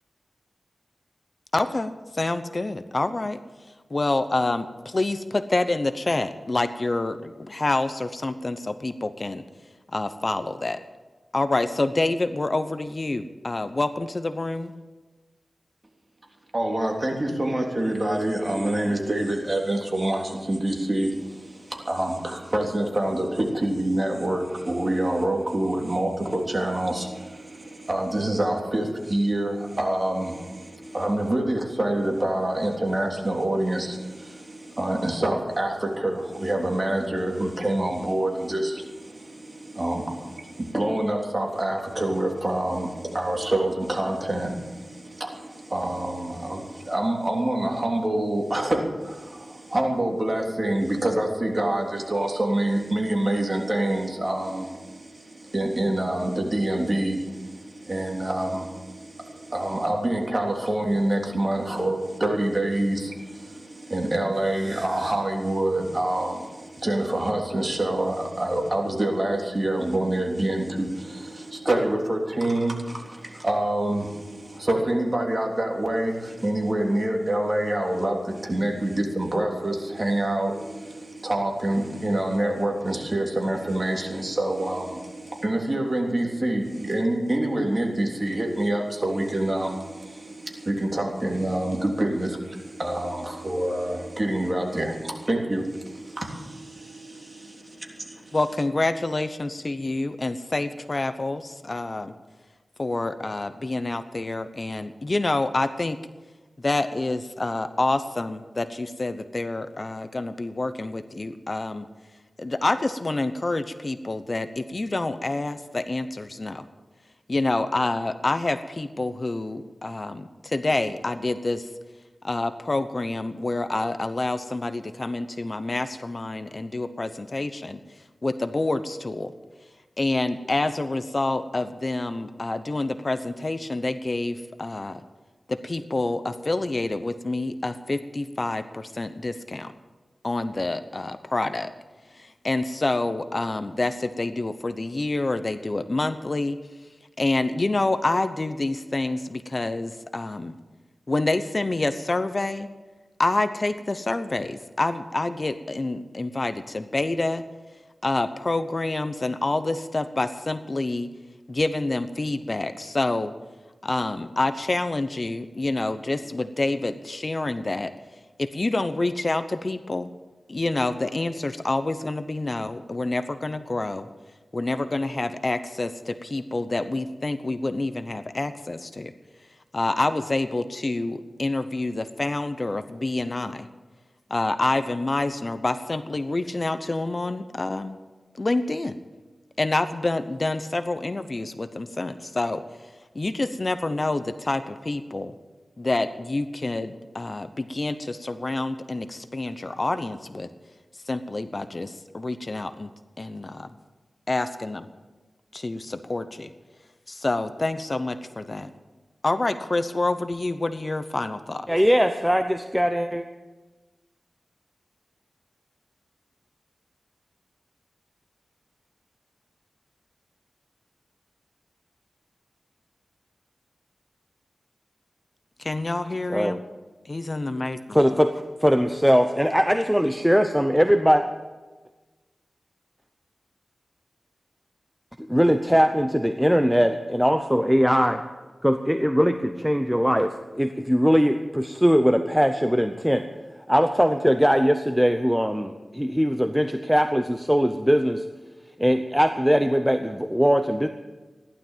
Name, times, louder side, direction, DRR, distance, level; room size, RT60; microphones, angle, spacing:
voice 1, 1.5-3.4 3.9-9.4 9.9-10.8 11.3-14.7 98.3-102.1 102.8-106.0 106.6-111.9 112.4-116.6 117.3-121.7 122.2-127.8 128.2-129.3 130.0-135.0 135.5-139.7 140.2-141.7 142.1-146.6 147.2-150.5 151.1-152.7 153.2-157.4 158.0-161.1 161.5-163.3 163.8-167.9 168.4-170.1 170.5-174.1 174.5-179.1 179.7-183.7 184.3-188.0 188.4-189.0 189.6-192.6 193.1-195.3 195.8-200.5 201.1-202.9 203.2-203.7 204.3-204.9 205.5-206.5 207.1-208.7 209.2-211.7 225.6-226.6 227.0-228.0, left 2 dB, 45° left, 11 dB, 0.8 m, -27 dB
voice 2, 16.5-98.4, right 1 dB, 35° right, 0 dB, 3.3 m, -26 dB
voice 3, 211.7-213.2 226.3-226.6 227.9-228.3 228.6-231.2 235.3-238.2 238.6-243.2 243.7-248.2 248.8-250.9, equal, 5° right, 7 dB, 0.8 m, -21 dB
15.5 x 11.5 x 7.4 m, 1.3 s
wide cardioid pair, 60°, 0 cm